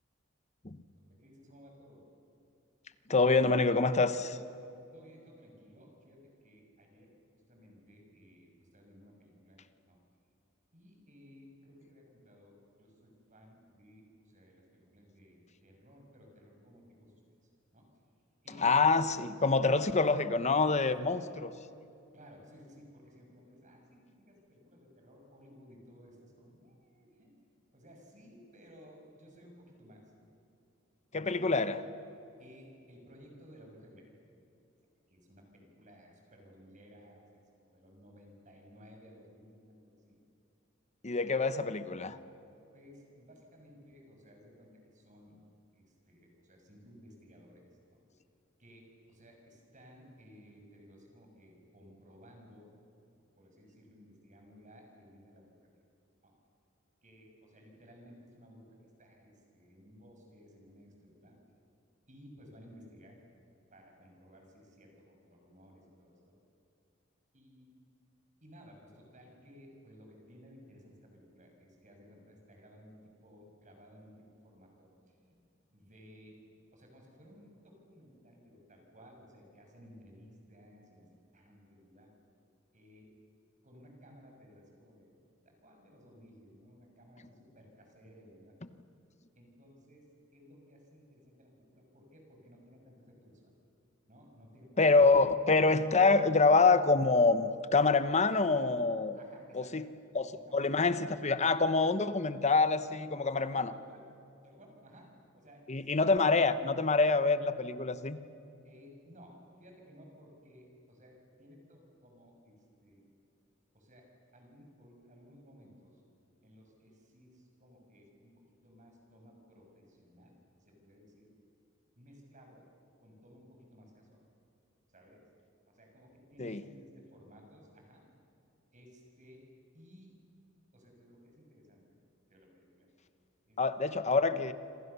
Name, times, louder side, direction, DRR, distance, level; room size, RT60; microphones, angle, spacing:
voice 1, 1.0-2.1 4.9-7.1 7.5-9.6 9.8-10.0 10.7-17.2 17.7-17.9 18.4-18.7 20.9-21.1 22.1-27.3 27.7-30.0 31.1-31.6 32.4-34.1 35.1-40.2 41.2-41.4 42.7-45.4 45.7-47.6 48.6-52.7 53.1-55.7 56.2-56.3 57.0-61.4 62.1-63.2 63.7-66.3 67.3-67.8 68.4-74.9 75.7-76.4 76.7-81.1 81.3-82.1 82.7-83.1 83.6-85.1 85.4-88.6 89.3-93.5 94.1-94.9 99.2-99.8 100.3-100.9 103.2-104.0 104.4-106.0 108.6-113.0 113.7-114.1 114.3-116.0 116.4-118.3 118.6-121.3 121.9-122.7 123.0-124.2 124.9-125.2 125.7-128.0 128.7-129.4 129.7-130.1 130.7-132.0 132.3-132.9 133.5-133.9, equal, 40° right, 2 dB, 6.4 m, -57 dB
voice 2, 3.1-4.4 18.6-21.5 31.1-31.8 41.0-42.2 94.8-99.2 99.5-99.9 100.1-103.7 105.7-108.2 126.4-126.6 133.6-134.5, left 3 dB, 35° left, 12 dB, 1.0 m, -26 dB
27.0 x 26.5 x 7.0 m, 2.7 s
head